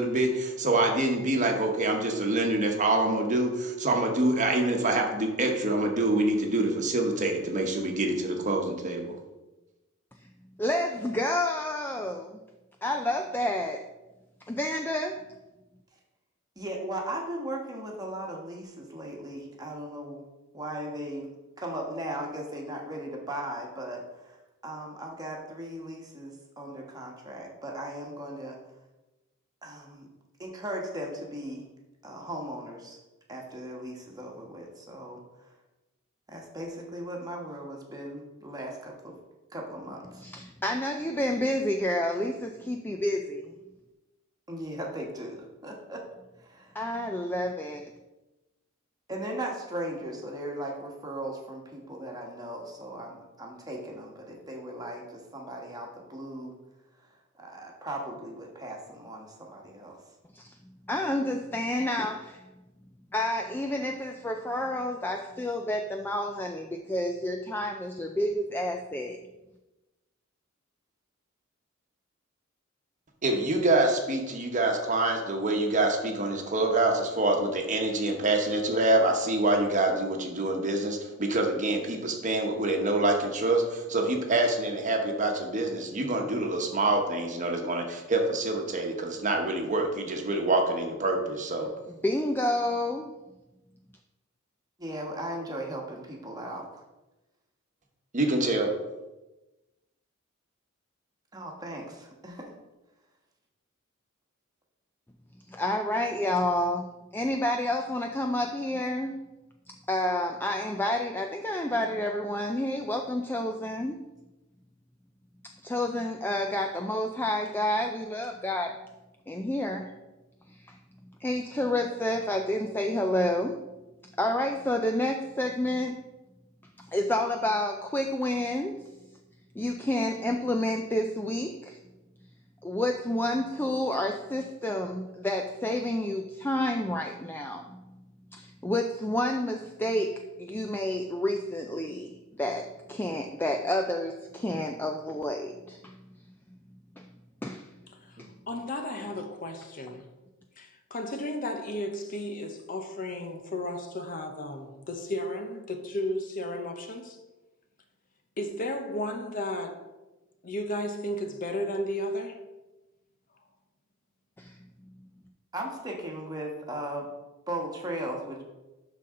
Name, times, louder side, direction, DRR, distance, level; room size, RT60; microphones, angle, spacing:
voice 1, 0.0-9.2 73.2-91.7 98.1-98.7 148.2-148.3, right 2 dB, 40° right, 2 dB, 1.1 m, -26 dB
voice 2, 10.6-12.4 12.8-13.8 14.5-15.2 40.2-43.5 46.7-47.9 60.3-60.5 60.9-62.4 63.1-69.2 91.9-93.1 105.5-106.9 107.1-109.3 109.9-114.0 115.6-118.7 119.3-119.9 120.5-120.8 121.2-123.6 124.2-126.0 126.9-128.8 129.6-131.8 132.6-137.8 138.3-146.0 147.0-147.1 147.4-147.7 148.2-148.3 164.4-164.5, left 1 dB, 10° left, 3 dB, 0.4 m, -29 dB
voice 3, 16.6-20.2 20.5-21.3 21.6-24.4 24.6-28.6 29.6-30.1 30.4-31.6 32.0-33.0 33.3-35.2 36.3-39.2 39.5-40.2 44.5-46.0 46.4-46.7 49.1-56.5 57.4-60.0 94.8-96.8 101.3-102.5 165.5-167.1 167.5-168.4, right 1 dB, 20° right, -1 dB, 1.4 m, -37 dB
voice 4, 147.9-150.1 150.6-157.2 158.4-159.9 160.4-162.4, left 1 dB, 40° left, 6 dB, 0.8 m, -34 dB
11.5 x 4.1 x 3.7 m, 1.0 s
head